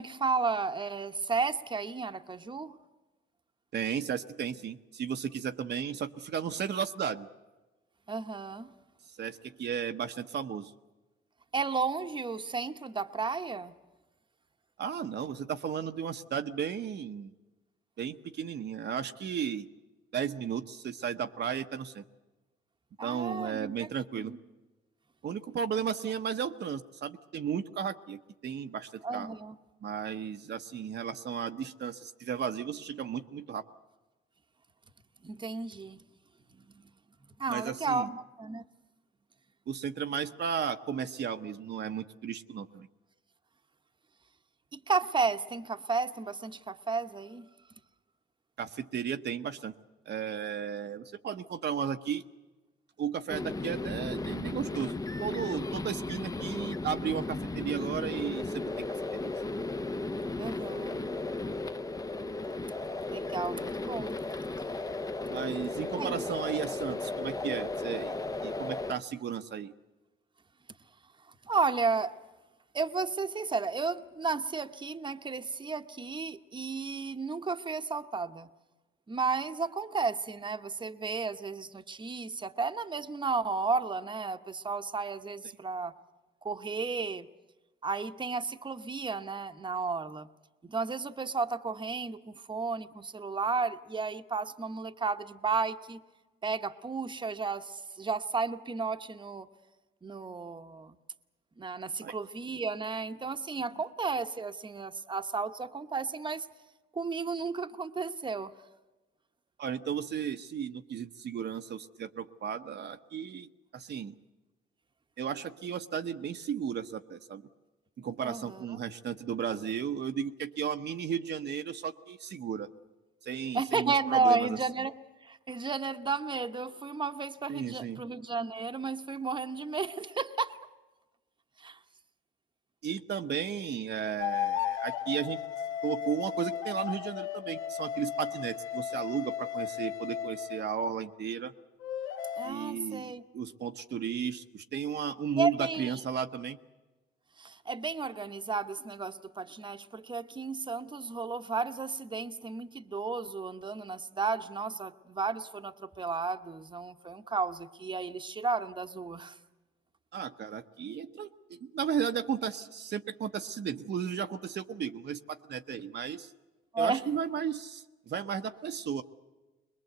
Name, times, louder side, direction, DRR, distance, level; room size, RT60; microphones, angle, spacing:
voice 1, 0.0-2.8 8.1-8.7 11.5-13.7 23.0-23.9 24.2-24.4 29.0-29.5 35.2-36.0 37.4-38.6 44.7-47.5 60.4-61.0 63.1-64.2 66.0-66.2 71.5-72.1 72.7-78.5 79.1-85.9 86.4-87.3 87.8-90.3 90.6-96.0 96.4-99.5 100.0-101.0 101.6-106.5 106.9-108.5 118.2-118.8 123.5-124.9 125.2-130.6 131.6-131.8 142.4-143.2 145.4-146.0 147.4-159.4 166.7-167.0, right 4 dB, 25° right, 8 dB, 1.0 m, -33 dB
voice 2, 3.7-7.3 9.2-10.7 14.8-17.3 18.0-19.7 20.1-22.0 23.0-24.3 25.2-29.4 29.8-33.6 37.5-38.1 39.7-42.9 48.6-49.7 50.1-52.2 53.0-58.6 58.9-59.0 59.2-59.3 65.3-68.1 68.4-69.7 102.0-102.1 109.6-114.1 115.2-117.4 118.0-122.7 123.2-124.6 127.5-128.0 132.8-135.4 135.8-141.5 142.4-146.6 160.1-166.3 166.8-169.0, right 8 dB, 60° right, 7 dB, 1.0 m, -34 dB
sound 1, 53.3-69.0, left 2 dB, 15° left, 0.8 m, -35 dB
sound 2, 134.2-140.9 141.8-142.5, left 9 dB, 85° left, 1.2 m, -35 dB
22.5 x 21.5 x 8.0 m, 1.1 s
cardioid pair, 90°, 20 cm